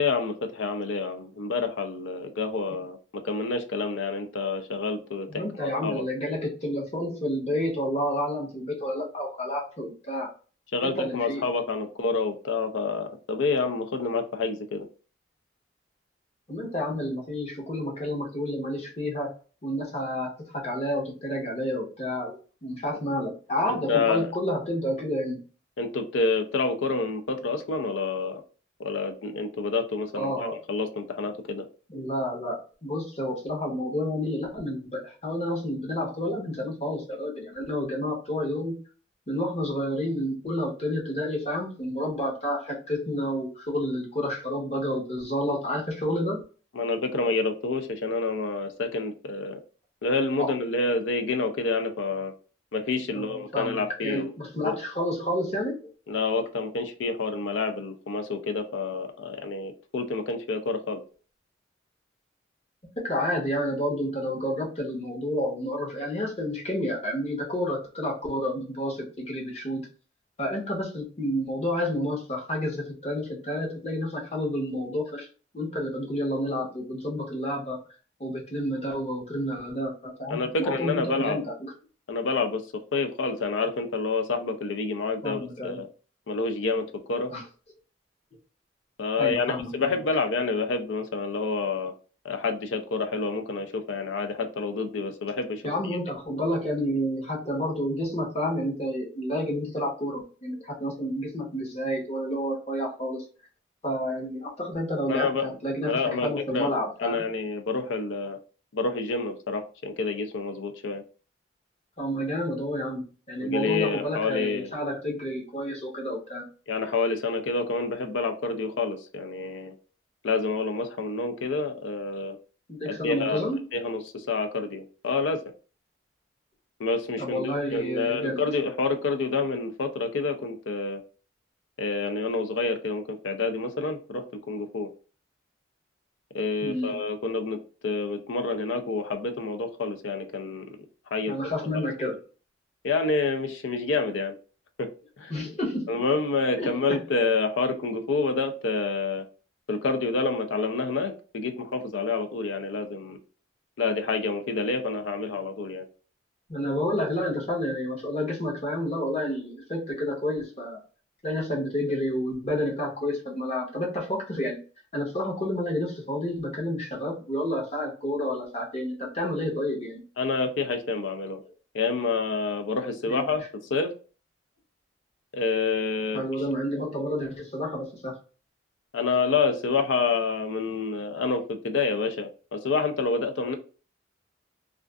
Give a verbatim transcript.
ايه يا عم فتحي، عامل ايه يا عم؟ امبارح على القهوة ما كملناش كلامنا، يعني انت شغلت وتحكي انت مع يا عم اصحابك. اللي جالك التليفون في البيت، والله اعلم في البيت ولا لا، وخلعت وبتاع. شغلت انت تحكي اللي مع فيه. اصحابك عن الكورة وبتاع ف... طب ايه يا عم، خدني معاك في حاجة كده. اما انت يا عم اللي مفيش، وكل ما اكلمك تقول لي ماليش فيها، والناس هتضحك عليا وتتريق عليا وبتاع، ومش عارف مالك. عادي، انت خد بالك كلها بتبدا كده يعني. انتوا بت... بتلعبوا كورة من فترة اصلا، ولا ولا انتوا بدأتوا مثلا بعد ما اه، خلصتوا امتحانات وكده؟ لا لا، بص هو بصراحه الموضوع يعني لا، من حاولنا اصلا بنلعب طول، لا من زمان خالص يا راجل. يعني انا والجماعه بتوعي دول من واحنا صغيرين، من اولى وثانيه ابتدائي، فاهم؟ في المربع بتاع حتتنا، وشغل الكره شراب بقى وبالزلط، عارف الشغل ده. ما انا الفكرة ما جربتهوش عشان انا ما ساكن في اللي هي المدن اللي هي زي جنة وكده، يعني فما فيش اللي هو اه مكان العب فاهمك يعني، فيه بس ما كورة. لعبتش خالص خالص يعني. لا، وقتها ما كانش فيه حوار الملاعب الخماسي وكده، ف يعني طفولتي ما كانش فيها كورة خالص. فكرة عادي يعني، برضه انت لو جربت الموضوع ومعرف يعني، هي اصلا مش كيمياء يعني، ده كورة، انت بتلعب كورة، بتباصي، بتجري، بتشوت. فانت بس الموضوع عايز ممارسة، حاجز في التاني في التالت تلاقي نفسك حابب الموضوع فشخ، وانت اللي بتقول يلا نلعب، وبتظبط اللعبة، وبتلم ده وترن على ده، انا فاهم؟ الفكرة الموضوع ان انا ممتع بلعب جامد على فكرة. انا بلعب بس خفيف خالص، يعني عارف انت اللي هو صاحبك اللي بيجي معاك ده، فاهمك بس ايوه. ملوش جامد في الكورة. ايوه فيعني بس فاهمك بحب فاهمك. العب، يعني بحب مثلا اللي هو حد شات كورة حلوة ممكن اشوفها يعني عادي، حتى لو ضدي بس بحب يا اشوف عم انت نيتي. خد بالك يعني، حتى برضه جسمك فاهم يعني، انت لايق ان انت تلعب كوره يعني، انت حتى مثلا جسمك مش زايد ولا هو رفيع خالص. فيعني اعتقد انت لو انا لعبت ب... هتلاقي لا، نفسك ما حلو في الفكرة الملعب، انا فاهم؟ يعني بروح ال... بروح الجيم بصراحة، عشان كده جسمي مظبوط شوية. فما جامد اهو يا عم، يعني الموضوع ده خد بقالي بالك حوالي هيساعدك تجري كويس وكده وبتاع. يعني حوالي سنة كده، وكمان بحب ألعب كارديو خالص يعني. لازم أول ما أصحى من النوم كده آه، ديك سنه أديها منتظم. أديها نص ساعة كارديو، أه لازم. بس مش طب من والله دل... من آه، جامد. الكارديو، حوار الكارديو ده من فترة كده كنت آه، يعني أنا وصغير كده، ممكن في إعدادي مثلا رحت الكونغ فو. آه، مم. فكنا بنت... بنتمرن هناك وحبيت الموضوع خالص، يعني كان حاجة انا خاف مفضلة منك بالنسبة كده. لي. يعني مش مش جامد يعني. المهم آه، كملت آه، حوار الكونغ فو، بدأت آه، في الكارديو ده لما اتعلمناه هناك بقيت محافظ عليه على طول، يعني لازم. لا، دي حاجة مفيدة ليا فأنا هعملها على طول يعني. انا بقول لك لا، انت فعلا يعني ما شاء الله جسمك فاهم، لا والله يعني فت كده كويس، فتلاقي نفسك بتجري والبدن بتاعك كويس في الملعب. طب انت في وقت يعني، انا بصراحه كل ما الاقي نفسي فاضي بكلم الشباب ويلا ساعه كوره ولا ساعتين، انت بتعمل ايه طيب يعني؟ أنا في حاجتين بعملهم. يا إما بروح ايه يا السباحة باشا؟ في الصيف. آه، حلو ده، مش مع اني بطل بلدي في السباحه بس سهل. أنا لا، السباحة من أنا في ابتدائي يا باشا. السباحة أنت لو بدأت من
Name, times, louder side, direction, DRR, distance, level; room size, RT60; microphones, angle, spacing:
voice 1, 0.0-6.0 10.7-14.9 23.7-24.3 25.8-28.4 28.8-30.3 30.7-31.7 46.7-49.6 50.0-52.3 52.7-54.3 54.6-54.8 56.1-61.0 80.3-81.4 82.1-85.9 86.3-87.3 89.0-91.9 92.2-95.6 105.1-105.5 105.9-106.7 107.0-108.4 108.7-111.0 113.4-114.8 116.7-119.7 120.2-122.4 122.9-123.5 123.7-125.4 126.8-131.0 131.8-134.9 136.3-140.6 141.1-141.4 142.8-144.3 144.8-144.9 145.2-145.3 145.9-149.2 149.7-153.2 153.8-155.9 170.2-171.4 171.7-173.4 173.7-173.9 175.3-176.2 178.9-183.6, left 4 dB, 85° left, 7 dB, 0.5 m, -28 dB
voice 2, 5.3-10.3 10.8-11.5 16.5-19.3 19.6-25.4 30.1-30.6 31.9-38.7 39.3-46.4 50.4-50.5 53.1-55.9 62.9-69.8 70.4-75.3 75.5-77.8 78.2-81.4 85.2-85.8 87.3-87.4 89.2-90.0 95.6-103.2 103.8-105.9 106.2-107.2 112.0-116.4 122.7-123.7 127.2-128.4 136.6-136.9 141.3-142.2 145.3-145.9 146.6-147.0 156.5-160.8 161.2-164.6 164.9-170.0 173.1-173.5 176.1-178.1, equal, 35° left, -1 dB, 0.9 m, -30 dB
2.4 x 2.4 x 2.2 m, 0.36 s
head